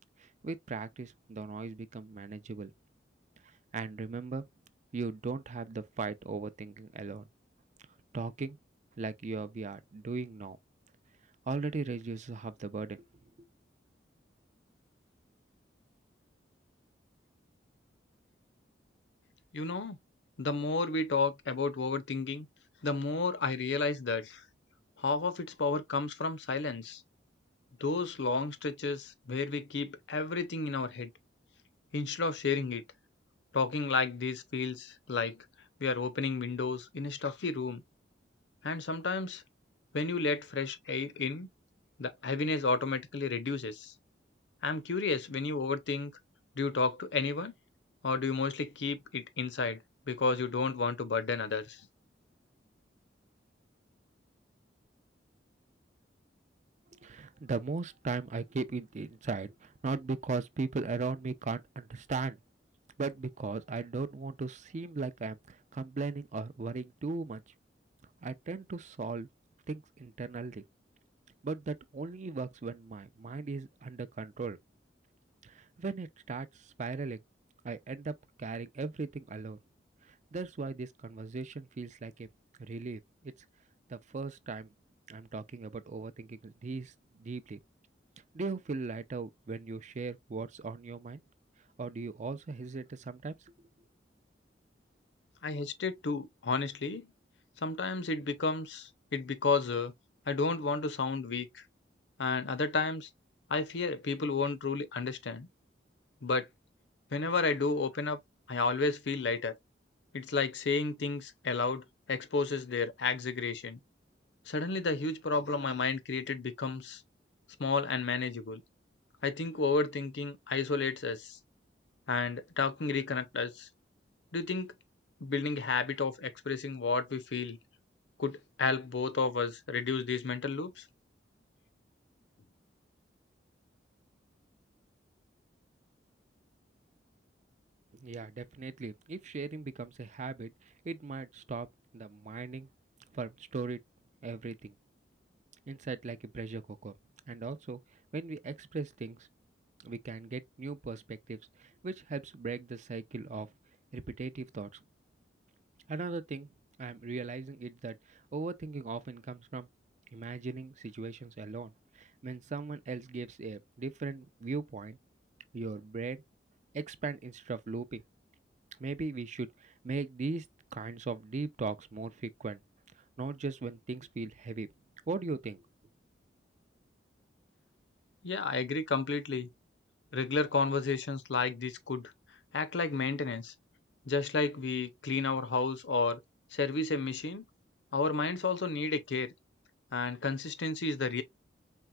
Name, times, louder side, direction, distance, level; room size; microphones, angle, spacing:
voice 1, 0.2-2.7 3.4-4.5 4.9-7.2 8.1-8.6 9.0-10.6 11.5-13.1 13.4-13.5 56.9-62.4 63.0-67.4 68.2-69.3 69.7-70.6 71.4-74.6 75.4-77.2 77.6-79.6 80.0-82.3 82.6-83.3 83.9-84.7 85.1-87.6 88.3-91.2 91.8-93.5 137.9-141.7 141.9-142.7 143.1-143.8 144.2-144.7 145.7-146.9 147.3-147.8 148.1-149.3 149.8-153.5 153.9-154.8 155.9-156.5 156.8-159.7 160.1-165.0 165.5-166.2 166.7-168.0 168.8-170.5 170.7-172.6 173.0-174.7 175.1-175.6, right 4 dB, 40° right, 0.4 m, -38 dB
voice 2, 19.5-20.0 20.4-22.5 22.8-24.4 25.0-27.0 27.8-31.1 31.9-32.8 33.5-35.4 35.8-37.8 38.6-39.4 39.9-41.5 42.0-43.9 44.6-46.1 46.6-47.5 48.0-51.8 95.4-97.1 97.6-99.9 100.3-101.6 102.2-103.1 103.5-105.5 106.2-106.5 107.1-108.2 108.5-109.6 110.1-113.8 114.5-117.0 117.6-118.6 119.2-121.4 122.1-123.7 124.3-124.7 125.2-127.6 128.2-130.8 178.2-179.5 180.1-182.1 182.5-183.5 184.1-186.2 186.5-187.4 187.9-189.3 189.9-191.2, left 4 dB, 75° left, 0.7 m, -32 dB
4.5 x 3.3 x 2.3 m
head